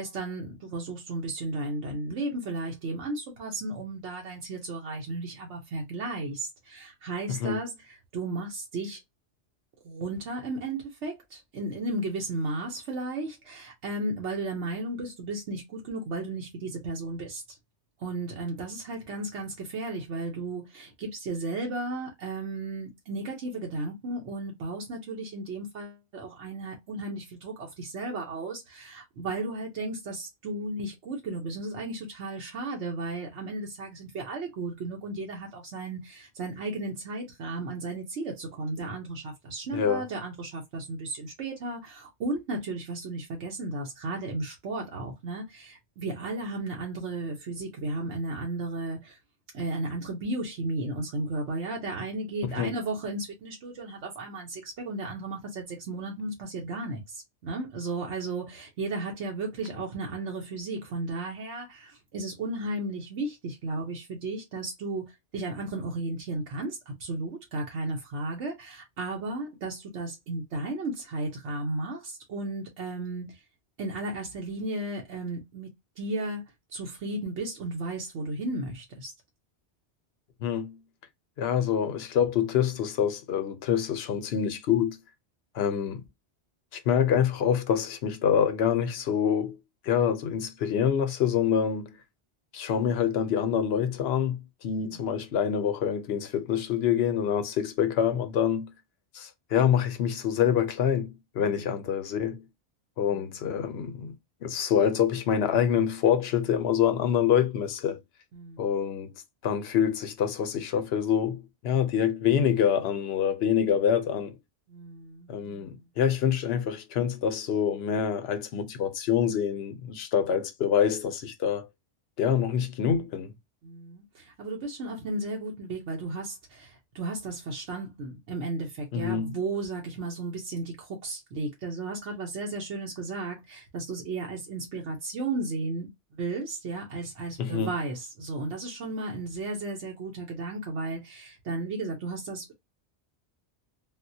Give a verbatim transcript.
Heißt dann, du versuchst so ein bisschen dein dein Leben vielleicht dem anzupassen, um da dein Ziel zu erreichen. Wenn du dich aber vergleichst, heißt Mhm. das, du machst dich runter im Endeffekt, in in 'nem gewissen Maß vielleicht, ähm, weil du der Meinung bist, du bist nicht gut genug, weil du nicht wie diese Person bist. Und, ähm, das ist halt ganz, ganz gefährlich, weil du gibst dir selber, ähm, negative Gedanken und baust natürlich in dem Fall auch einhei unheimlich viel Druck auf dich selber aus, weil du halt denkst, dass du nicht gut genug bist. Und das ist eigentlich total schade, weil am Ende des Tages sind wir alle gut genug und jeder hat auch seinen seinen eigenen Zeitrahmen, an seine Ziele zu kommen. Der andere schafft das schneller, Ja. der andere schafft das ein bisschen später. Und natürlich, was du nicht vergessen darfst, gerade im Sport auch, ne? Wir alle haben eine andere Physik, wir haben eine andere äh, eine andere Biochemie in unserem Körper, ja? Der eine geht Mhm. eine Woche ins Fitnessstudio und hat auf einmal ein Sixpack und der andere macht das seit sechs Monaten und es passiert gar nichts, ne? So, also, jeder hat ja wirklich auch eine andere Physik. Von daher ist es unheimlich wichtig, glaube ich, für dich, dass du dich an anderen orientieren kannst, absolut, gar keine Frage, aber dass du das in deinem Zeitrahmen machst und, ähm, in allererster Linie, ähm, mit dir zufrieden bist und weißt, wo du hin möchtest. Mhm. Ja, also, ich glaube, du triffst es das äh, du triffst es schon ziemlich gut. Ähm, Ich merke einfach oft, dass ich mich da gar nicht so, ja, so inspirieren lasse, sondern ich schaue mir halt dann die anderen Leute an, die zum Beispiel eine Woche irgendwie ins Fitnessstudio gehen und dann 'n Sixpack haben und dann, ja, mache ich mich so selber klein, wenn ich andere sehe. Und, ähm, es ist so, als ob ich meine eigenen Fortschritte immer so an anderen Leuten messe. Mhm. Und dann fühlt sich das, was ich schaffe, so, ja, direkt weniger an oder weniger wert an. Mhm. Ähm, Mhm. ja, ich wünschte einfach, ich könnte das so mehr als Motivation sehen, statt als Beweis, dass ich da, ja, noch nicht genug bin. Mhm. Aber du bist schon auf einem sehr guten Weg, weil du hast du hast das verstanden im Endeffekt, ja, Mhm. wo, sage ich mal, so ein bisschen die Krux liegt. Also, du hast gerade was sehr, sehr Schönes gesagt, dass du es eher als Inspiration sehen willst, ja, als als Mhm. Beweis. So, und das ist schon mal ein sehr, sehr, sehr guter Gedanke, weil dann, wie gesagt, du hast das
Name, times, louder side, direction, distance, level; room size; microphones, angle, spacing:
voice 1, 0.0-7.7 8.1-9.0 9.8-17.6 18.0-49.2 49.5-73.4 73.8-75.7 76.0-76.4 76.7-79.1 101.4-101.7 103.1-103.2 108.3-108.8 114.7-115.9 123.6-142.5, right 2 dB, 90° right, 1.1 m, -34 dB
voice 2, 7.3-7.7 39.7-40.1 52.6-52.8 80.4-80.8 81.4-85.0 85.5-86.0 86.7-89.6 89.8-92.0 92.5-98.7 99.1-102.4 103.0-104.1 104.4-108.0 108.6-114.3 115.3-121.7 122.2-123.3 128.9-129.4 137.4-137.7, left 8 dB, 70° left, 0.9 m, -26 dB
3.9 x 2.2 x 2.6 m
omnidirectional pair, 1.1 m